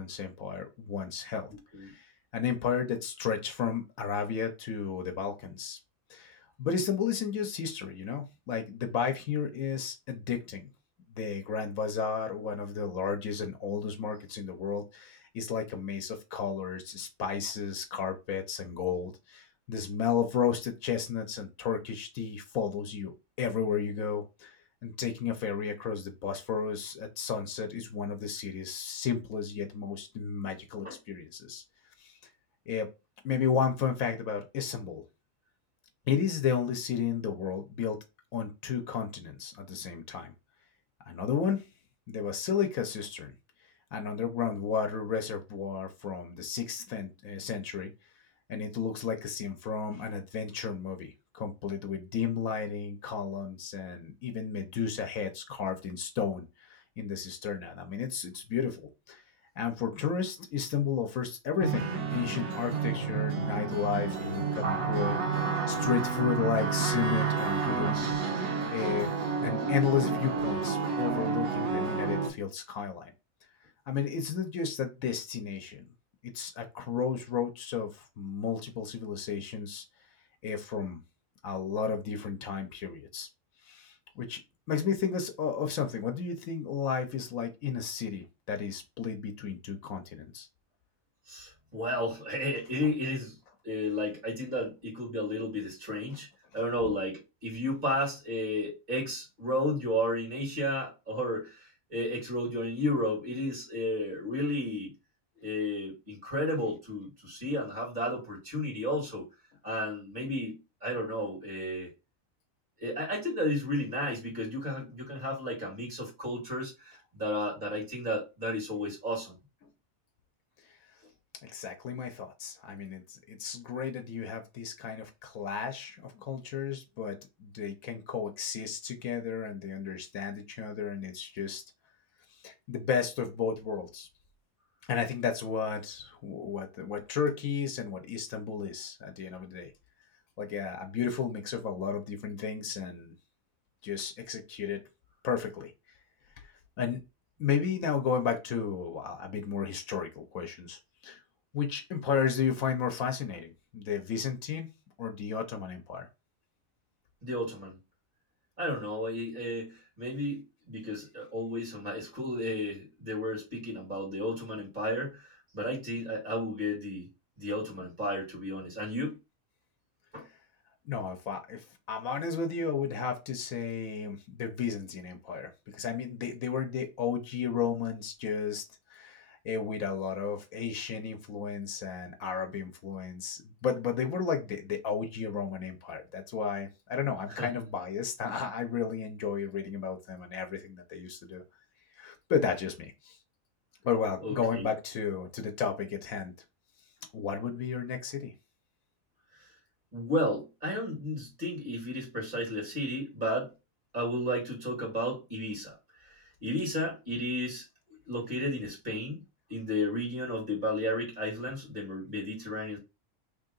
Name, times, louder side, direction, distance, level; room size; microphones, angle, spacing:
voice 1, 0.0-1.5 1.8-5.8 6.1-10.7 11.2-23.1 23.4-24.6 24.8-31.6 32.0-32.2 32.7-32.9 33.2-35.0 36.1-38.0 38.3-40.3 41.1-41.7 42.1-43.3 43.9-47.9 48.5-59.2 59.6-68.1 68.7-69.1 69.4-73.1 73.9-75.9 76.2-79.8 80.4-81.0 81.4-83.3 83.7-84.4 84.7-90.5 121.4-131.6 132.4-134.1 134.9-139.7 140.4-143.1 143.8-144.8 145.2-145.7 146.4-146.5 146.8-147.0 147.4-151.2 151.5-154.7 155.0-156.1 170.9-178.6 178.9-191.4 192.0-193.2 193.8-196.3 197.1-198.3, left 7 dB, 90° left, 1.1 m, -33 dB
sound 1, 61.6-72.3, right 5 dB, 90° right, 1.3 m, -30 dB
voice 2, 91.3-93.4 93.6-96.3 96.5-104.9 105.4-109.3 109.6-111.9 112.8-119.3 157.2-157.8 158.6-167.1 167.4-169.1 170.1-170.3 187.3-187.5 194.2-194.7 199.9-203.5 203.9-207.7 208.1-209.2 209.5-212.8, left 1 dB, 35° right, 2.1 m, -33 dB
3.3 x 2.7 x 3.8 m
omnidirectional pair, 1.4 m